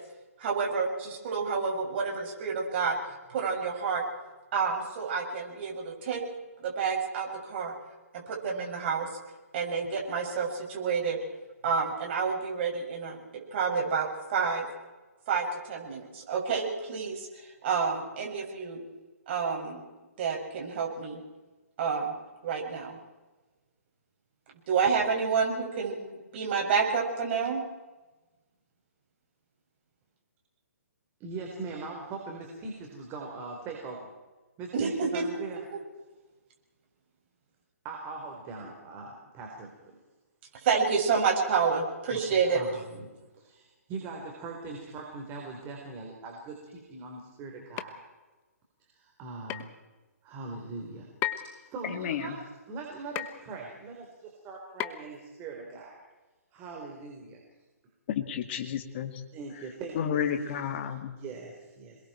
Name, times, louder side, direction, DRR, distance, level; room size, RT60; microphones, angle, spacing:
voice 1, 0.4-3.0 3.3-4.0 4.5-6.2 6.6-7.7 8.1-9.1 9.5-11.2 11.6-13.2 13.5-14.7 15.3-18.8 19.3-19.8 20.2-21.2 21.8-22.1 22.4-23.0 24.7-27.6 34.7-35.2 40.6-42.6, right 5 dB, 45° right, 0 dB, 6.7 m, -29 dB
voice 2, 31.2-34.1 34.6-35.6 37.8-40.0 40.5-40.7 42.1-42.2 42.5-42.7 42.9-43.1 43.4-48.0 48.9-49.7 50.2-51.1 51.4-56.0 56.5-57.4 59.3-60.6 61.2-62.0, right 4 dB, 25° right, 0 dB, 4.3 m, -41 dB
sound 1, 47.8-48.0 49.5-49.7 51.2-51.6 53.1-53.4 54.8-55.2, left 14 dB, 25° left, 1.1 m, -33 dB
voice 3, 51.8-52.4 58.1-59.2 59.9-61.1, left 9 dB, 40° left, 6 dB, 2.2 m, -31 dB
28.0 x 22.0 x 4.5 m, 1.2 s
hypercardioid pair, 140°, 9 cm